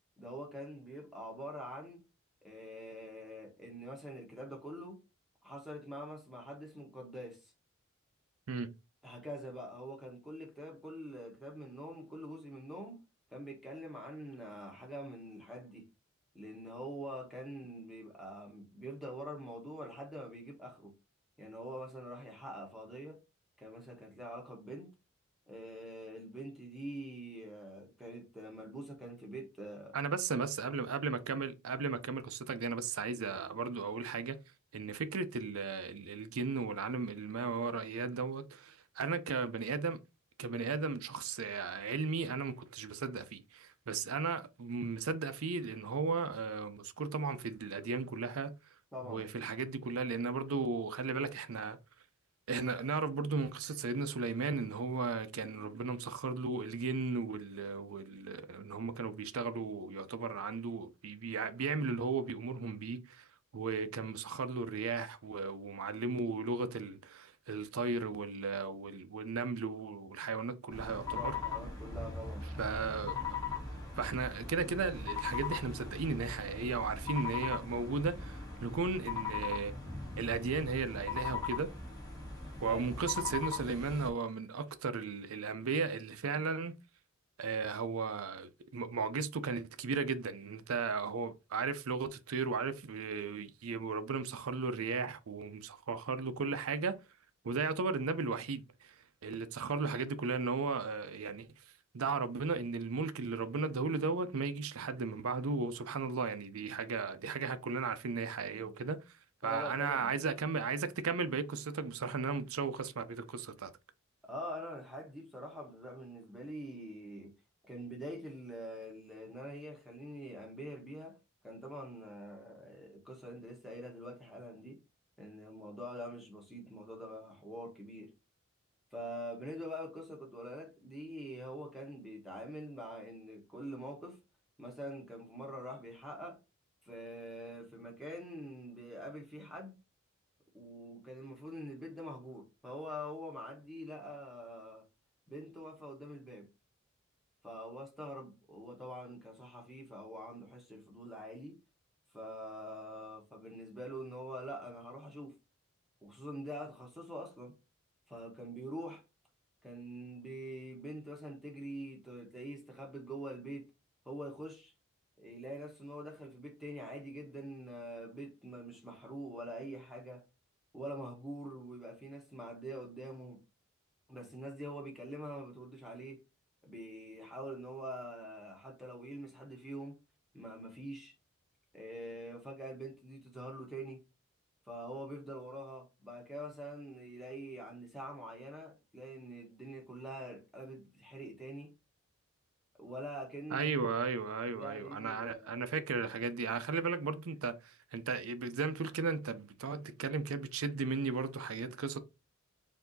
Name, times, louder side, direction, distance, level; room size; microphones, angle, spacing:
voice 1, 0.2-2.0 2.4-5.0 5.4-7.5 9.0-13.0 13.3-15.8 16.3-20.9 21.4-23.2 23.6-24.9 25.5-30.0 48.9-49.3 71.1-72.4 82.7-82.9 109.4-110.3 114.2-117.3 117.6-121.2 121.4-124.8 125.2-128.1 128.9-134.2 134.6-136.4 136.8-139.8 140.5-144.8 145.3-146.5 147.4-151.6 152.1-155.3 156.0-157.5 158.1-159.0 159.6-163.6 164.0-164.7 165.2-170.3 170.7-173.4 174.1-176.2 176.6-180.0 180.3-181.1 181.7-184.0 184.7-191.7 192.8-193.7 194.4-195.6, equal, ahead, 1.2 m, -45 dB
voice 2, 29.9-34.4 34.7-40.0 40.4-48.5 49.1-51.8 52.5-63.2 63.5-71.3 72.6-73.4 74.0-79.7 80.2-81.7 82.6-86.7 87.4-97.0 97.4-98.9 99.2-101.5 101.9-109.0 109.4-113.7 193.5-202.0, right 4 dB, 80° right, 0.5 m, -35 dB
sound 1, 70.7-84.1, left 5 dB, 20° left, 1.5 m, -40 dB
4.5 x 2.7 x 3.9 m
head